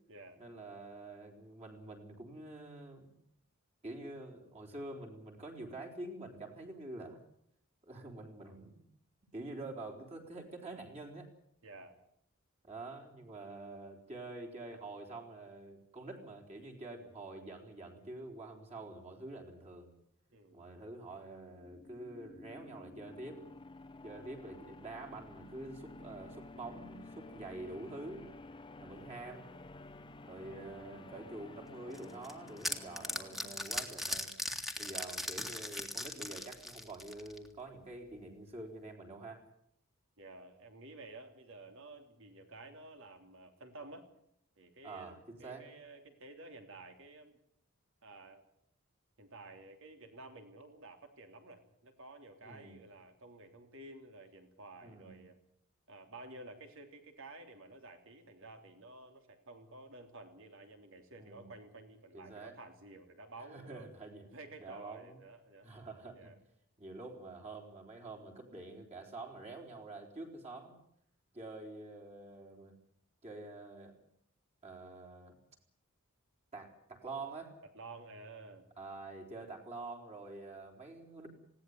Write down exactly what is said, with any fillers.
Yeah. Nên là mình mình cũng ờ, kiểu như hồi xưa mình mình có nhiều cái khiến mình cảm thấy giống như là mình mình kiểu như rơi vào cái cái, cái thế nạn nhân á. Yeah. Đó, nhưng mà chơi chơi hồi xong là con nít mà kiểu như chơi một hồi giận thì giận, chứ qua hôm sau rồi mọi thứ là bình thường. Ừ. Mọi thứ họ cứ réo nhau lại chơi tiếp, chơi tiếp rồi đá banh, cứ xúc uh, xúc bóng, xúc giày đủ thứ là vẫn ham, rồi uh, cởi chuồng năm mươi tụi nó tụi nó chọn rồi quá trời. Bây giờ kiểu như con nít bây giờ chắc không còn như có những cái kỷ niệm như xưa như anh em mình đâu ha. Dạ, em nghĩ vậy đó. Bây giờ nó bị nhiều cái nó làm à, phân tâm á, thì cái À, chính cái xác. cái cái thế giới hiện đại, cái à, hiện tại cái Việt Nam mình nó cũng đã phát triển lắm rồi, nó có nhiều Ừ. cái gọi là công nghệ thông tin rồi điện Ừ. thoại rồi à, bao nhiêu là cái sự- cái cái cái để mà nó giải trí, thành ra thì nó nó sẽ không có đơn thuần như là anh em mình ngày xưa Ừ. chỉ có quanh quanh đi quẩn Chính lại, chỉ có xác. thả diều để đá bóng đúng không? Tại vì Mấy cái đá trò này bóng đó. Dạ. Dạ. nhiều lúc mà hôm mà mấy hôm mà cúp điện cả xóm mà réo nhau ra trước cái xóm chơi ờ, chơi ờ, ờ, tạc tạc lon á. Thật lon à. À, chơi tạc lon rồi ờ, mấy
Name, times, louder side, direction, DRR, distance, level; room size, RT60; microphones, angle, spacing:
voice 1, 0.4-3.2 3.8-7.2 7.8-8.8 9.3-11.3 12.6-20.0 20.5-23.4 24.0-28.3 28.8-29.5 30.2-34.4 34.8-39.4 44.8-45.7 52.4-52.8 54.8-55.2 61.2-61.5 62.1-62.6 63.5-64.2 64.6-65.2 65.6-66.3 66.8-70.8 71.3-72.7 73.2-74.0 74.6-75.4 76.5-77.5 78.8-81.3, right 2 dB, 30° right, 2 dB, 3.8 m, -47 dB
voice 2, 11.6-12.0 20.3-20.6 40.2-44.1 44.6-45.1 45.4-47.4 48.0-48.5 49.2-55.4 55.9-63.9 64.3-65.7 66.2-66.4 77.6-78.7, right 2 dB, 65° right, 6 dB, 3.3 m, -52 dB
sound 1, 21.4-34.4, left 2 dB, 25° left, 1.0 m, -52 dB
sound 2, 31.9-37.5, left 1 dB, ahead, 2.0 m, -39 dB
20.0 x 17.0 x 9.6 m, 0.71 s
head